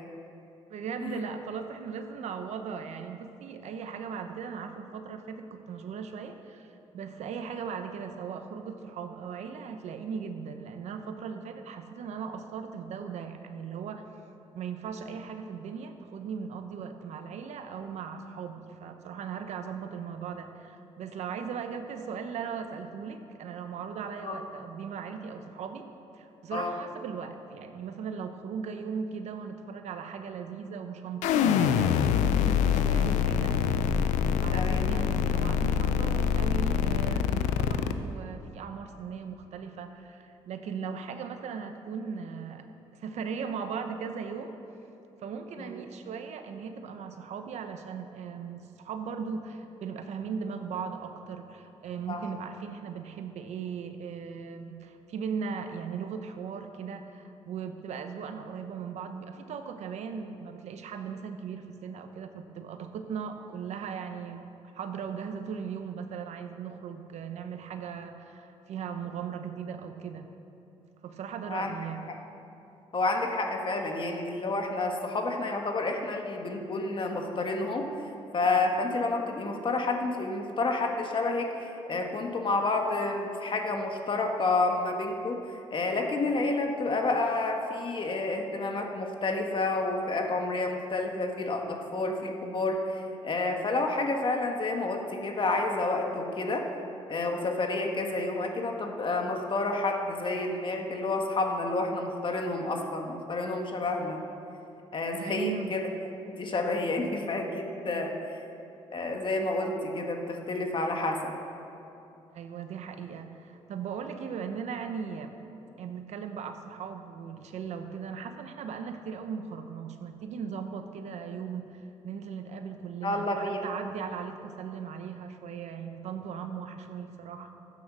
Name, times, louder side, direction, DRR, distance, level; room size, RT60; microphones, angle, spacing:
voice 1, 0.7-14.0 14.5-25.9 26.1-33.6 34.4-42.6 42.9-44.6 45.2-64.4 64.7-70.3 71.0-72.1 105.2-105.7 112.3-115.3 115.8-127.5, right 6 dB, 70° right, 7 dB, 1.0 m, -38 dB
sound 1, 31.2-37.9, left 8 dB, 85° left, 0.5 m, -25 dB
voice 2, 34.5-34.9 40.8-40.9 45.6-45.7 52.1-52.2 71.5-71.8 72.9-77.9 78.3-96.7 97.1-104.2 104.9-105.9 106.2-108.4 108.9-111.3 123.0-123.6, left 2 dB, 45° left, 3 dB, 1.7 m, -30 dB
12.5 x 9.1 x 6.3 m, 2.9 s
supercardioid pair, 65°, 12 cm